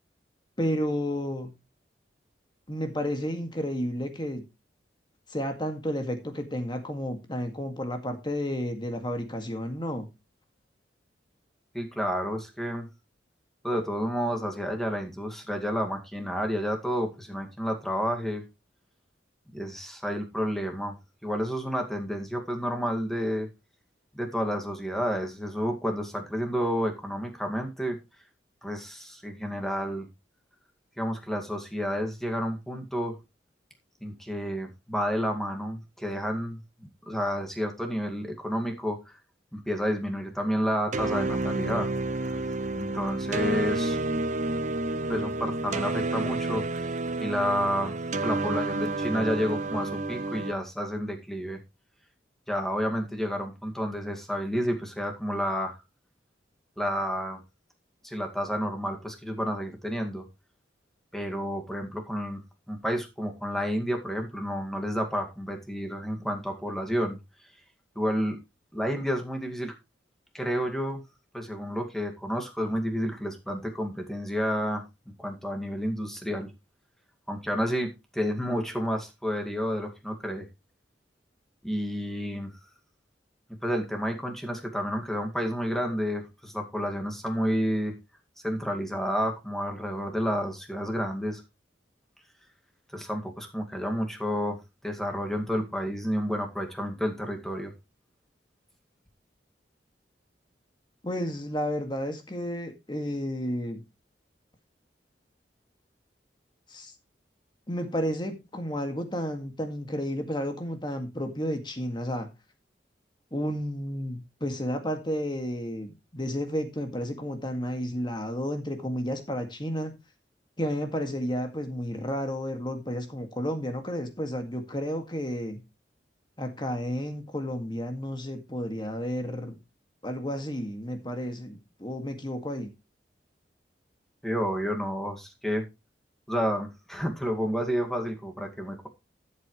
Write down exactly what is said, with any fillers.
pero me parece increíble que sea tanto el efecto que tenga como también como por la parte de, de la fabricación, ¿no? Y claro, es que pues, de todos modos hacia allá la industria, allá la maquinaria, allá todo, pues si no hay quien la trabaje, y es ahí el problema. Igual eso es una tendencia pues normal de, de todas las sociedades. Eso cuando está creciendo económicamente, pues en general, digamos que las sociedades llegan a un punto en que va de la mano, que dejan, o sea, cierto nivel económico, empieza a disminuir también la tasa de natalidad. Entonces, pues eso par- también afecta mucho y la, la población de China ya llegó como a su pico y ya está en declive. Ya obviamente llegará a un punto donde se estabilice y pues sea como la, la, si la tasa normal pues que ellos van a seguir teniendo. Pero, por ejemplo, con un país como con la India, por ejemplo, no, no les da para competir en cuanto a población. Igual la India es muy difícil, creo yo, pues según lo que conozco, es muy difícil que les plante competencia en cuanto a nivel industrial, aunque aún así tienen mucho más poderío de lo que uno cree. Y, y, pues el tema ahí con China es que también aunque sea un país muy grande, pues la población está muy centralizada como alrededor de las ciudades grandes, entonces tampoco es como que haya mucho desarrollo en todo el país ni un buen aprovechamiento del territorio. Pues la verdad es que eh, s- me parece como algo tan, tan increíble, pues algo como tan propio de China, o sea, un, pues esa parte de, de ese efecto me parece como tan aislado, entre comillas, para China, que a mí me parecería pues muy raro verlo en países como Colombia, ¿no crees? Pues ah, yo creo que acá en Colombia no se podría ver algo así, me parece, o me equivoco ahí. Y obvio, no, es que, o sea, te lo pongo así de fácil como para que me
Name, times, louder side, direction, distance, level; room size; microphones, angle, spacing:
voice 1, 0.6-1.5 2.7-4.5 5.3-10.1 101.0-103.8 106.7-106.9 107.7-112.3 113.3-120.0 120.6-125.6 126.4-129.6 130.0-132.7, equal, 25° left, 2.0 m, -32 dB
voice 2, 11.7-12.9 13.6-18.4 19.5-20.9 21.2-23.5 24.1-28.0 28.6-30.1 31.0-33.2 34.0-39.2 39.5-41.9 42.8-44.0 45.1-46.9 47.2-47.9 48.2-51.6 52.5-55.8 56.8-57.4 58.0-60.2 61.1-62.4 62.7-67.2 68.0-68.4 68.7-69.7 70.3-71.0 71.3-74.8 75.2-76.5 77.3-80.4 81.6-82.5 83.6-87.9 88.4-91.4 92.9-94.6 94.8-97.7 134.2-135.7 136.3-138.9, equal, ahead, 2.1 m, -30 dB
sound 1, 40.9-50.5, right 2 dB, 45° right, 0.7 m, -30 dB
13.0 x 8.0 x 3.2 m
head